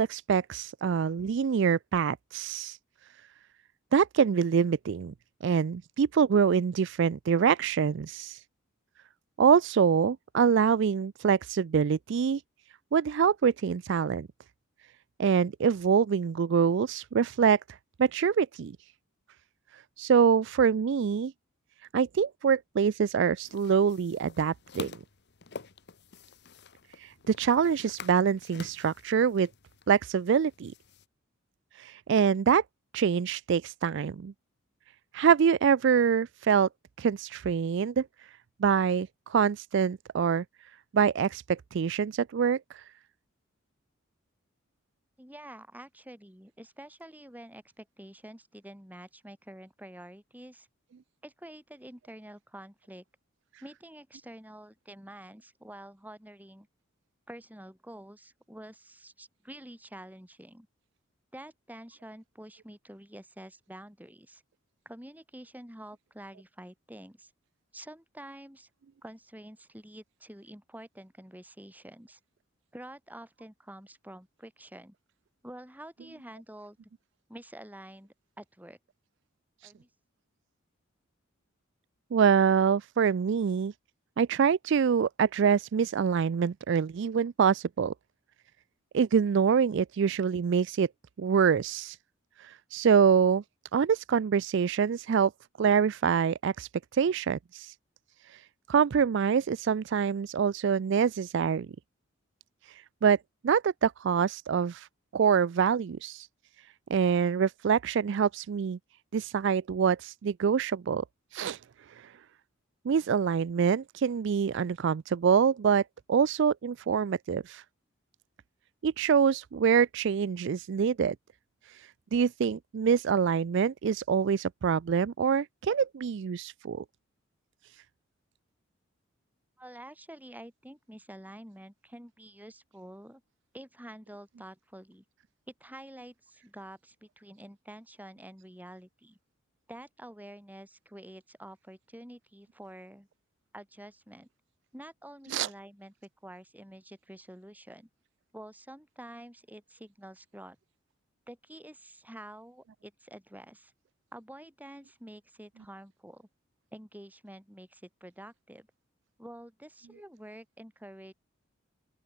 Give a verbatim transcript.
expects uh, linear paths. That can be limiting, and people grow in different directions. Also, allowing flexibility would help retain talent, and evolving roles reflect maturity. So, for me, I think workplaces are slowly adapting. The challenge is balancing structure with flexibility, and that change takes time. Have you ever felt constrained by constant or by expectations at work? Yeah, actually, especially when expectations didn't match my current priorities, it created internal conflict. Meeting external demands while honoring personal goals was really challenging. That tension pushed me to reassess boundaries. Communication helped clarify things. Sometimes constraints lead to important conversations. Growth often comes from friction. Well, how do you handle misaligned at work? Or mis- Well, for me, I try to address misalignment early when possible. Ignoring it usually makes it worse. So, honest conversations help clarify expectations. Compromise is sometimes also necessary, but not at the cost of core values. And reflection helps me decide what's negotiable. Misalignment can be uncomfortable, but also informative. It shows where change is needed. Do you think misalignment is always a problem or can it be useful? Well, actually, I think misalignment can be useful if handled thoughtfully. It highlights gaps between intention and reality. That awareness creates opportunity for adjustment. Not all misalignment requires immediate resolution. Well, sometimes it signals growth. The key is how it's addressed. Avoidance makes it harmful. Engagement makes it productive. Well, does your work encourage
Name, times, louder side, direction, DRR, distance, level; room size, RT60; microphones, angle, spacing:
voice 1, 0.0-2.8 3.9-5.1 5.4-8.4 9.4-12.4 12.9-14.3 15.2-17.6 18.0-18.8 20.0-21.3 21.9-24.9 27.0-29.5 29.9-30.7 31.8-32.6 32.9-34.3 35.1-36.7 37.0-38.1 38.6-40.4 40.9-42.8 82.1-83.7 84.2-87.9 88.9-90.9 91.2-92.0 92.4-93.4 93.7-95.3 95.6-97.7 98.7-101.7 103.0-103.2 103.4-104.9 105.1-106.3 106.9-108.8 109.1-111.0 111.3-111.6 112.9-115.8 116.1-117.6 118.8-121.2 122.1-126.8 145.3-145.5, right 7 dB, 55° right, 0.3 m, -25 dB
sound 1, 23.4-31.1, left 4 dB, 55° left, 1.1 m, -47 dB
voice 2, 45.2-50.7 51.2-53.0 53.6-56.7 57.3-60.7 61.3-64.4 64.8-67.3 67.7-68.7 69.0-72.2 72.7-74.9 75.4-76.8 77.3-78.8 79.6-79.9 129.6-133.2 133.5-135.0 135.6-139.2 139.7-143.1 143.5-144.3 144.7-147.9 148.3-150.6 151.3-153.7 154.1-156.3 156.7-158.7 159.2-161.1, right 1 dB, 10° right, 4.4 m, -48 dB
open air
head